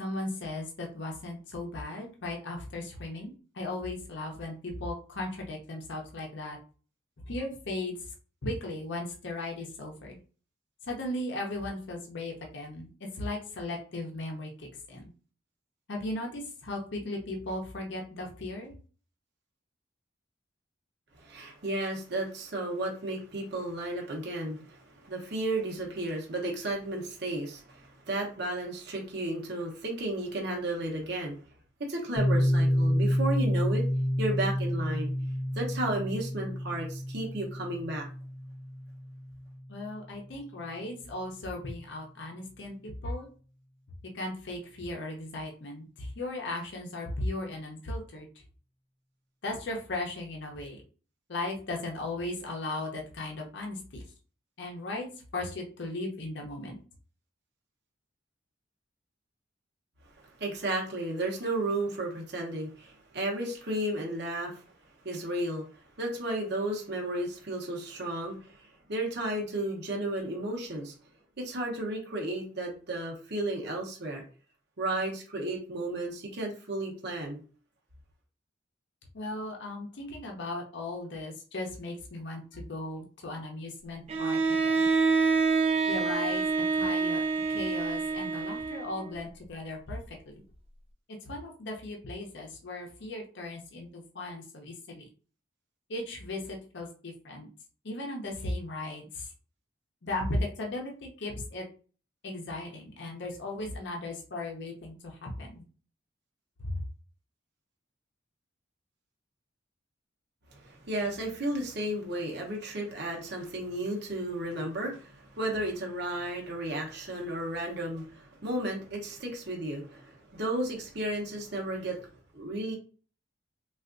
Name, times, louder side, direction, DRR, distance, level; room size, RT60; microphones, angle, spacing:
voice 1, 0.0-6.6 7.3-8.0 8.4-10.2 10.8-15.1 15.9-18.8 39.7-43.3 44.1-48.3 49.4-50.8 51.3-54.0 54.6-56.8 79.1-84.4 84.6-84.9 85.9-86.4 86.8-87.2 87.5-90.4 91.2-95.1 95.9-97.5 97.8-99.3 100.0-101.6 102.2-105.6 106.6-106.8, left 2 dB, 65° left, 0 dB, 0.7 m, -37 dB
voice 2, 21.2-31.4 31.9-33.8 34.2-35.1 35.6-38.0 60.4-64.6 65.0-65.7 66.0-70.9 71.4-74.2 74.8-77.4 110.5-122.1 122.3-122.7, right 1 dB, 60° right, -1 dB, 0.8 m, -33 dB
Piano, 32.2-39.6, equal, 30° left, 0.7 m, -29 dB
Bowed string instrument, 84.1-89.1, right 4 dB, 35° right, 0.4 m, -27 dB
3.4 x 2.4 x 2.5 m, 0.38 s
head